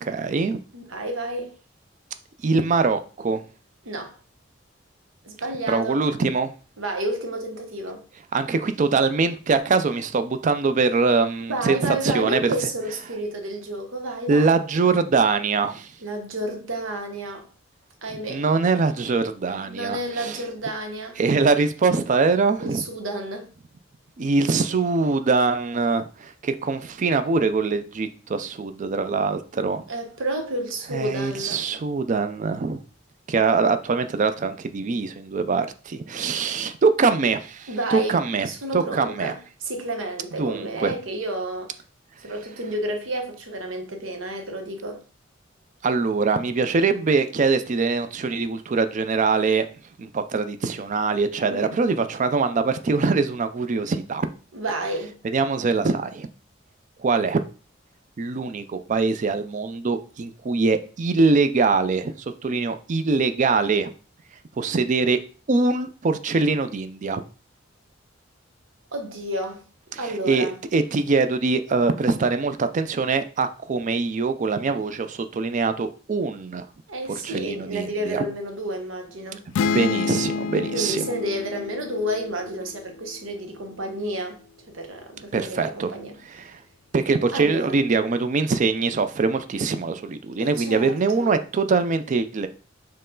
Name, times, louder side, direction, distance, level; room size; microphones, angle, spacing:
voice 1, 0.0-0.6 2.4-3.4 5.7-6.5 8.3-12.5 14.3-15.9 18.3-20.4 21.2-22.8 24.2-29.8 30.9-32.8 33.3-38.5 38.7-39.3 40.4-40.9 45.8-49.7 50.0-54.3 55.3-56.3 57.0-57.4 58.2-63.9 64.6-65.2 65.5-67.2 70.0-76.7 77.1-78.2 79.7-81.0 85.3-85.9 86.3-86.6 86.9-92.5, right 4 dB, 40° right, 0.4 m, -23 dB
voice 2, 0.7-1.5 3.8-4.2 5.2-6.0 6.8-8.0 11.5-14.6 16.0-17.5 18.0-18.4 19.6-21.2 22.6-23.5 29.9-31.7 37.7-38.2 38.5-41.7 42.2-45.0 51.5-51.8 54.5-55.2 68.9-69.6 70.0-70.6 76.9-79.5 80.7-84.4 84.7-86.2 87.3-87.8 90.4-91.3, right 1 dB, 85° right, 1.1 m, -30 dB
sound 1, 79.5-83.3, left 5 dB, 90° left, 0.3 m, -28 dB
4.4 x 3.1 x 3.8 m
head